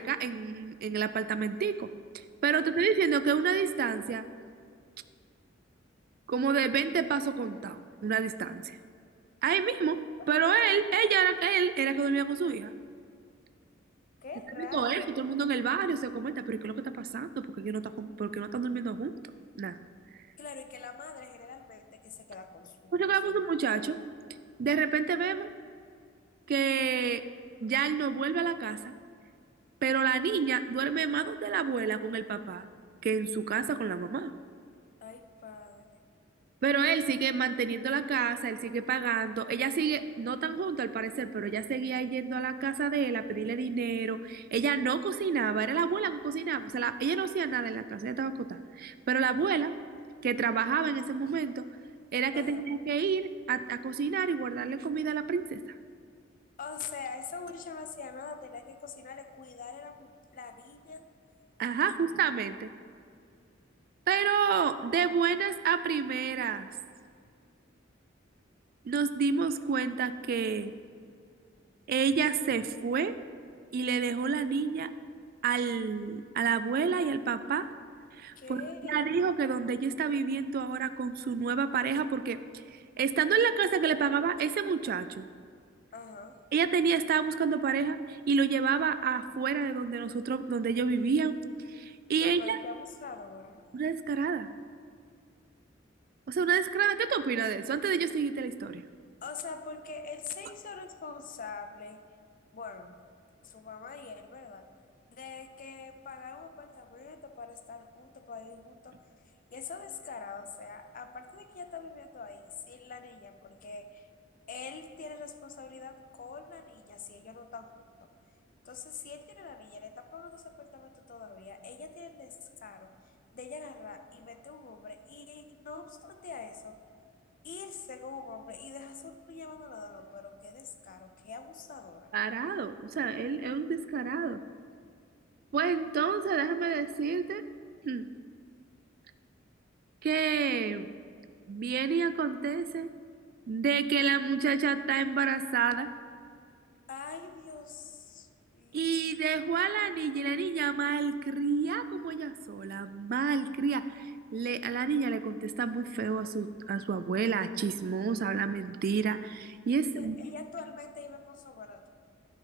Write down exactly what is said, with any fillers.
en, en el apartamentico. Pero te estoy diciendo que una distancia como de veinte pasos contados, una distancia. Ahí mismo, pero él, ella era, él era que dormía con su hija. ¿Qué? Todo eso, todo el mundo en el barrio se comenta, pero ¿qué es lo que está pasando? ¿Por qué no, está, por qué no están durmiendo juntos? Nada. Claro, y que la madre generalmente que se queda con su... Pues se queda con su muchacho. De repente vemos que ya él no vuelve a la casa, pero la niña duerme más donde la abuela con el papá que en su casa con la mamá. Ay, padre. Pero él sigue manteniendo la casa, él sigue pagando, ella sigue, no tan junto al parecer, pero ella seguía yendo a la casa de él a pedirle dinero. Ella no cocinaba, era la abuela que cocinaba, o sea, la, ella no hacía nada en la casa, ella estaba acotada. Pero la abuela, que trabajaba en ese momento, era que tenía que ir a, a cocinar y guardarle comida a la princesa. O sea, esa muchacha no hacía nada, tenía que cocinar y cuidar a la, la niña. Ajá, justamente. Pero de buenas a primeras nos dimos cuenta que ella se fue y le dejó la niña al, a la abuela y al papá. Porque ella dijo que donde ella está viviendo ahora con su nueva pareja, porque estando en la casa que le pagaba ese muchacho, uh-huh. ella tenía, estaba buscando pareja y lo llevaba afuera de donde nosotros, donde ellos vivían. Y ella, una descarada. O sea, una descarada. ¿Qué tú opinas de eso? Antes de yo seguirte la historia. O sea, porque él se hizo responsable, bueno, su mamá y él, ¿verdad? De que pagaron un apartamento para estar juntos, para ir juntos. Y eso descarado, o sea, aparte de que ella está viviendo ahí sin la niña, porque él tiene responsabilidad con la niña si ellos no están juntos. Entonces, si él tiene la niña, le está pagando ese apartamento todavía, ella tiene el descaro de ella agarrar y meter un hombre, y no obstante a eso, irse con un hombre y dejar su niña abandonada. Pero qué descaro, qué abusador. Parado, o sea, él es un descarado. Pues entonces, déjame decirte que viene y acontece de que la muchacha está embarazada. Ay, Dios. Y dejó a la niña, y la niña malcría como ella sola, malcría. Le, a la niña le contesta muy feo a su, a su abuela, chismosa, habla mentira. Y es, ella actualmente iba con su abuela.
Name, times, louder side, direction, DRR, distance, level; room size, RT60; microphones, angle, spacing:
voice 1, 0.0-1.9 2.4-4.3 6.3-8.8 9.4-10.0 10.3-12.7 14.6-19.1 19.6-19.8 22.9-24.0 24.6-25.5 26.5-27.2 27.6-28.9 29.8-32.7 33.0-34.3 36.6-49.8 50.2-51.6 52.1-55.6 61.6-62.7 64.1-66.7 68.8-70.7 71.9-73.1 73.7-74.9 75.4-77.7 78.2-78.6 78.9-82.4 83.0-85.2 86.5-91.4 91.7-92.6 93.7-94.5 96.3-98.8 132.1-134.4 135.5-137.4 137.8-138.1 140.0-140.9 141.5-142.9 143.5-145.9 148.7-160.2, right 6 dB, 50° right, 12 dB, 0.3 m, -29 dB
voice 2, 10.2-10.6 14.2-15.2 20.4-22.9 23.2-23.4 35.0-36.0 52.3-52.7 56.6-61.1 61.8-62.0 78.4-79.3 85.9-86.4 92.1-93.6 99.2-102.0 102.5-102.9 103.4-104.7 105.1-109.0 109.5-114.1 114.5-118.1 118.6-122.4 122.6-122.9 123.3-126.8 127.4-132.1 146.9-148.3 148.5-149.2 160.0-161.9, left 5 dB, 45° left, 8 dB, 0.5 m, -44 dB
9.9 x 5.9 x 5.2 m, 2.3 s
head